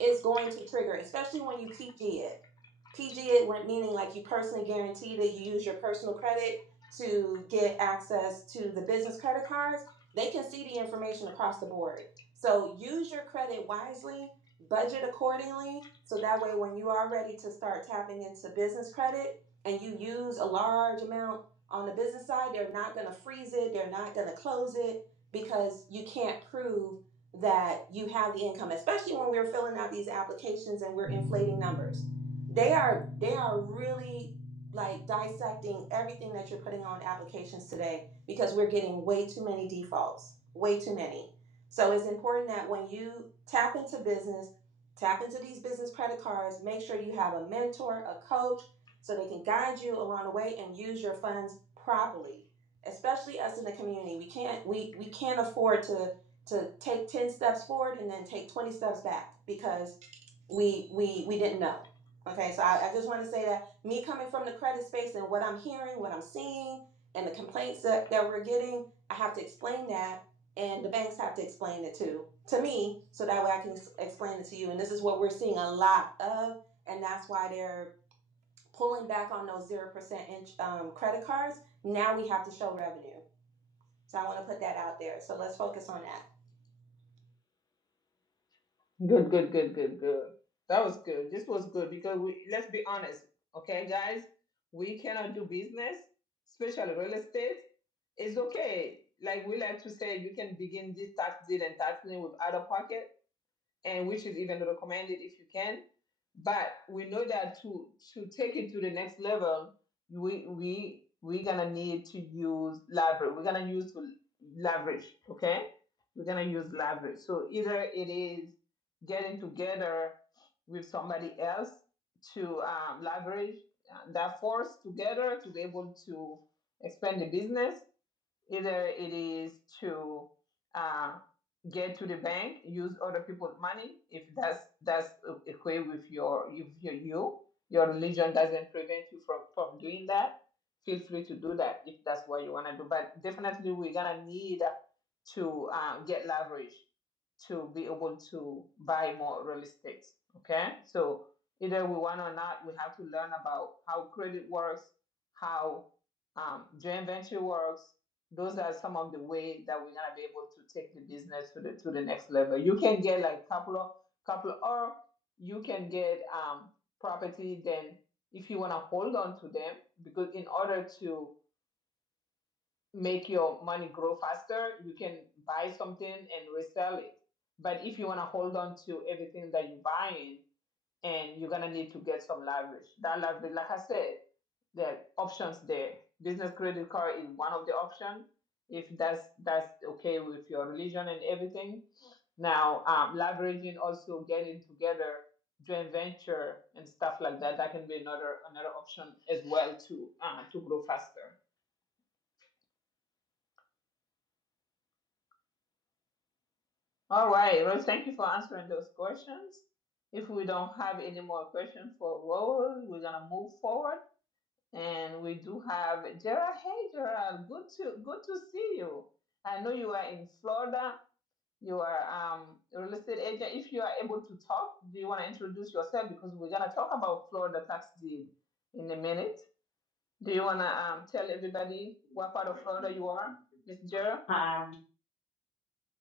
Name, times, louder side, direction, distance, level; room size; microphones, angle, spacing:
voice 1, 0.0-2.3 2.9-6.6 6.9-9.8 10.1-12.0 12.4-14.3 14.7-15.8 16.1-19.3 19.6-21.4 21.7-25.0 25.3-26.9 27.3-32.0 32.5-34.3 34.7-38.0 38.3-41.3 41.7-44.5 45.0-48.7 49.0-52.4 52.8-56.1 56.5-59.9 60.5-61.8 62.3-66.8 67.1-68.8 69.1-70.2 70.6-76.5 76.9-77.9 78.7-81.6 81.8-83.2 84.1-86.2, right 5 dB, 80° right, 0.5 m, -33 dB
sound 1, 31.0-39.8, left 2 dB, 60° right, 1.1 m, -41 dB
voice 2, 89.0-90.3 90.7-93.2 93.6-94.2 94.7-96.0 96.6-97.6 98.2-99.0 99.2-103.1 103.8-105.3 105.5-105.8 106.4-109.7 110.1-111.0 111.2-114.1 114.4-115.7 116.2-118.5 119.0-120.1 120.7-121.7 122.2-123.6 123.9-126.4 126.8-127.7 128.5-130.2 130.7-131.2 131.6-137.3 137.7-139.0 139.3-140.3 140.9-144.8 145.3-146.8 147.4-150.0 150.5-151.2 151.6-154.8 155.4-155.8 156.4-157.8 158.3-160.4 160.7-163.9 164.3-165.0 165.4-166.7 167.0-167.9 168.3-171.3 172.9-175.2 175.5-177.1 177.6-180.4 181.0-184.2 184.7-188.2 188.7-195.2 195.7-201.3 207.1-209.5 210.1-214.0 214.7-219.0 219.4-221.0 221.6-224.2 224.5-228.3 228.7-229.3 230.2-233.3 233.7-234.2, left 4 dB, 35° left, 0.5 m, -35 dB
voice 3, 233.9-234.8, left 3 dB, 75° left, 0.9 m, -34 dB
3.1 x 2.0 x 2.5 m
cardioid pair, 65°, 12 cm